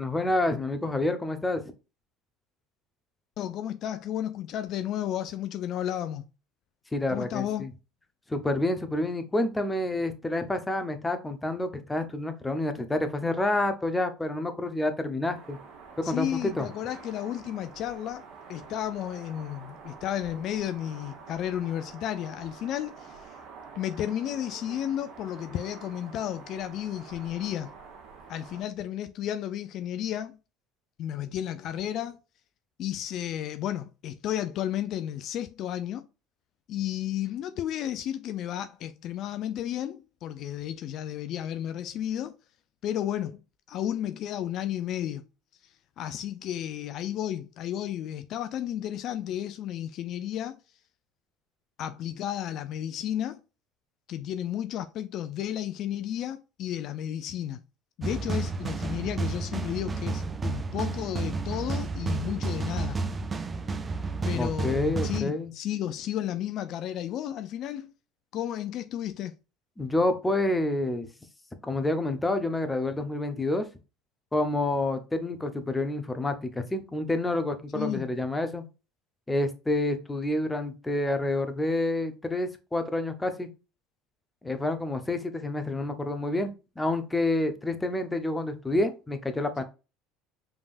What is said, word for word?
Buenas, buenas, mi amigo Javier, ¿cómo estás? ¿Cómo estás? Qué bueno escucharte de nuevo. Hace mucho que no hablábamos. Sí, la ¿Cómo verdad estás que vos? sí. Súper bien, súper bien. Y cuéntame, este, la vez pasada me estaba contando que estabas estudiando una carrera universitaria. Fue hace rato ya, pero no me acuerdo si ya terminaste. ¿Puedes contar un Sí, ¿te poquito? acordás que la última charla estábamos en, estaba en el medio de mi carrera universitaria? Al final me terminé decidiendo por lo que te había comentado, que era bioingeniería. Al final terminé estudiando bioingeniería y me metí en la carrera. Hice, bueno, estoy actualmente en el sexto año y no te voy a decir que me va extremadamente bien, porque de hecho ya debería haberme recibido, pero bueno, aún me queda un año y medio. Así que ahí voy, ahí voy. Está bastante interesante, es una ingeniería aplicada a la medicina que tiene muchos aspectos de la ingeniería y de la medicina. De hecho es la ingeniería que yo siempre digo que es un poco de todo y mucho de nada. Ok, Pero ok. sí, sigo, sigo en la misma carrera. ¿Y vos al final? ¿Cómo, en qué estuviste? Yo pues, como te había comentado, yo me gradué el dos mil veintidós como técnico superior en informática, ¿sí? Un tecnólogo aquí en Colombia se Sí, le llama eso. Este, estudié durante alrededor de tres, cuatro años casi. Eh, fueron como seis, siete semestres, no me acuerdo muy bien. Aunque tristemente yo cuando estudié me cayó la pandemia.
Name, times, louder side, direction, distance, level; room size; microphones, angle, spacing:
voice 1, 0.0-1.6 6.9-7.7 8.3-15.6 16.0-16.3 16.6-16.7 64.3-65.5 69.8-71.1 71.7-73.7 74.3-78.6 79.3-83.5 84.4-89.6, left 2 dB, 10° left, 0.9 m, -28 dB
voice 2, 3.4-6.3 7.1-7.7 16.0-23.3 23.8-27.7 28.3-30.4 31.0-32.2 32.8-36.1 36.7-42.3 42.8-45.2 46.0-50.6 51.8-53.4 54.1-57.6 58.0-63.0 64.2-67.9 68.3-69.3 77.7-78.1, left 11 dB, 55° left, 0.4 m, -33 dB
City Sound at night, 15.2-28.6, right 5 dB, 65° right, 1.2 m, -48 dB
sound 1, 58.0-65.2, right 3 dB, 25° right, 0.5 m, -31 dB
5.0 x 3.5 x 2.5 m
supercardioid pair, 85°, 0 cm